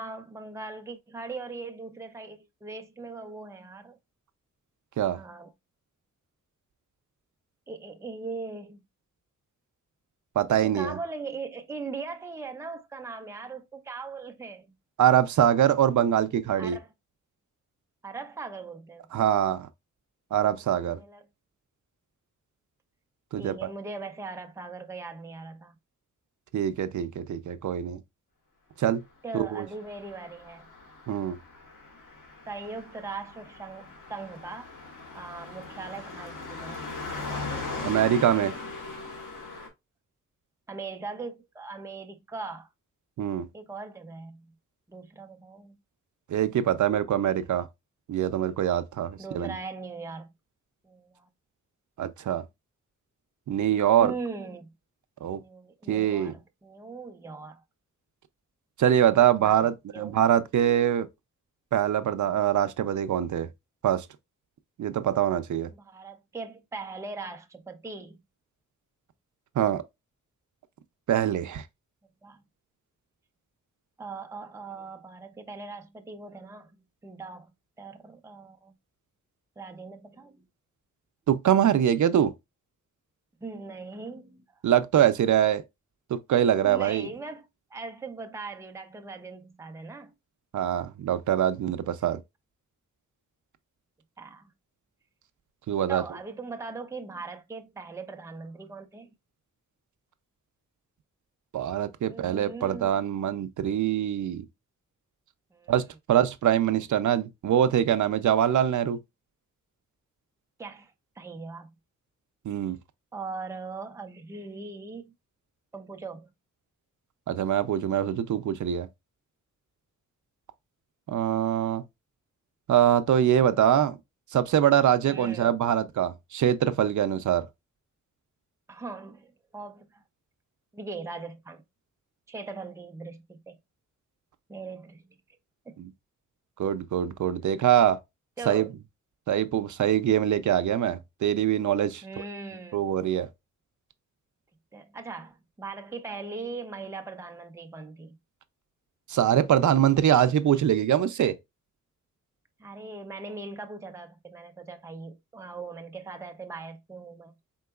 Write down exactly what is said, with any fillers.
हाँ, बंगाल की खाड़ी, और ये दूसरे साइड वेस्ट में वो है यार। क्या? हाँ, ये, ये पता ही नहीं क्या है। बोलेंगे, इंडिया से ही है ना उसका नाम यार, उसको क्या बोलते हैं? अरब सागर और बंगाल की खाड़ी। अरब अरब सागर बोलते हैं। हाँ, अरब सागर। तुझे ठीक है, मुझे वैसे अरब सागर का याद नहीं आ रहा था। ठीक है ठीक है ठीक है, कोई नहीं। चल तू चलो पूछ। अभी मेरी बारी है। हम्म संयुक्त राष्ट्र संघ संघ का आ, मुख्यालय कहाँ स्थित है? अमेरिका में। अमेरिका के अमेरिका हम्म एक और जगह है, दूसरा बताओ। एक ही पता है मेरे को, अमेरिका। ये तो मेरे को याद था इसलिए दूसरा मैंने। है न्यूयॉर्क। न्यूयॉर्क। अच्छा, न्यूयॉर्क। हम्म ओके। New York New York. चलिए बता, भारत पूछो। भारत के पहला प्रधा राष्ट्रपति कौन थे? फर्स्ट, ये तो पता होना चाहिए। भारत के पहले राष्ट्रपति? हाँ, पहले। अ, अ, अ, भारत के पहले राष्ट्रपति वो थे ना, डॉक्टर राजेंद्र प्रसाद। तुक्का मार रही है क्या तू? नहीं, लग तो ऐसे रहा है, तुक्का ही लग रहा है भाई। नहीं, मैं ऐसे बता रही हूँ, डॉक्टर राजेंद्र प्रसाद है ना। हाँ, डॉक्टर राजेंद्र प्रसाद। हाँ। तू तो बता तू। अभी तुम बता दो कि भारत के पहले प्रधानमंत्री कौन थे? भारत के पहले हम्म, प्रधानमंत्री, फर्स्ट हम्म, फर्स्ट प्राइम मिनिस्टर ना, वो थे, क्या नाम है, जवाहरलाल नेहरू। क्या सही जवाब। हम्म और अभी तुम पूछो। अच्छा, मैं पूछूं? मैं सोचू तू पूछ रही है। आ, आ, तो ये बता, सबसे बड़ा राज्य कौन सा है हम्म भारत का, क्षेत्रफल के अनुसार? हाँ, और विजय राजस्थान, क्षेत्रफल की दृष्टि से, मेरे दृष्टि से। गुड गुड गुड, देखा? चलो। सही सही पू- सही गेम लेके आ गया मैं। तेरी भी नॉलेज थोड़ी हम्म इम्प्रूव हो रही है। अच्छा, भारत की पहली महिला प्रधानमंत्री कौन थी? सारे प्रधानमंत्री आज ही पूछ लेगी क्या मुझसे? अरे मैंने मेल का पूछा था, तो फिर मैंने सोचा भाई वुमेन के साथ ऐसे बायस क्यों हूँ मैं।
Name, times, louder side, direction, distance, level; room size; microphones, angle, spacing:
voice 1, 0.0-4.0 5.1-5.5 7.7-8.8 10.5-14.7 16.6-16.9 18.0-19.1 20.8-21.2 23.4-25.8 29.2-30.7 32.5-34.7 35.1-36.9 40.7-42.7 43.5-44.6 44.9-45.8 49.2-50.3 50.8-51.3 54.0-54.7 55.4-57.6 59.4-59.7 59.9-60.2 65.7-68.2 72.2-72.4 74.0-76.7 77.0-77.5 77.8-78.7 79.6-80.5 83.4-84.4 86.6-90.1 94.2-94.5 95.9-99.1 102.1-102.9 105.5-105.7 110.6-111.7 113.1-115.1 115.7-116.3 125.1-125.5 128.7-130.0 130.7-131.6 132.3-133.6 134.5-135.1 135.7-135.8 138.4-138.7 142.0-142.8 144.7-148.2 152.6-157.4, right 3 dB, 10° right, 0.4 m, -40 dB
voice 2, 10.4-11.0 15.0-16.8 19.1-19.7 20.3-21.0 23.3-23.5 26.5-28.0 28.8-29.0 29.3-29.7 31.1-31.4 37.8-38.5 43.2-43.5 46.3-47.7 48.1-49.5 52.0-52.4 53.5-54.1 55.2-55.4 55.9-56.3 58.8-61.1 61.7-63.5 63.8-64.1 64.8-65.7 69.6-69.8 71.1-71.6 81.3-82.3 84.6-85.6 86.1-87.1 90.5-92.2 95.7-96.0 101.5-104.5 105.7-109.0 112.4-112.8 117.3-118.9 121.1-121.8 122.7-124.0 124.3-127.5 135.8-135.9 136.6-138.0 138.5-138.7 139.3-142.0 142.7-143.3 149.1-151.3, right 10 dB, 70° right, 0.5 m, -23 dB
Car passing by, 29.7-39.7, left 3 dB, 85° left, 1.6 m, -39 dB
4.5 x 3.7 x 2.3 m
wide cardioid pair, 160°, 31 cm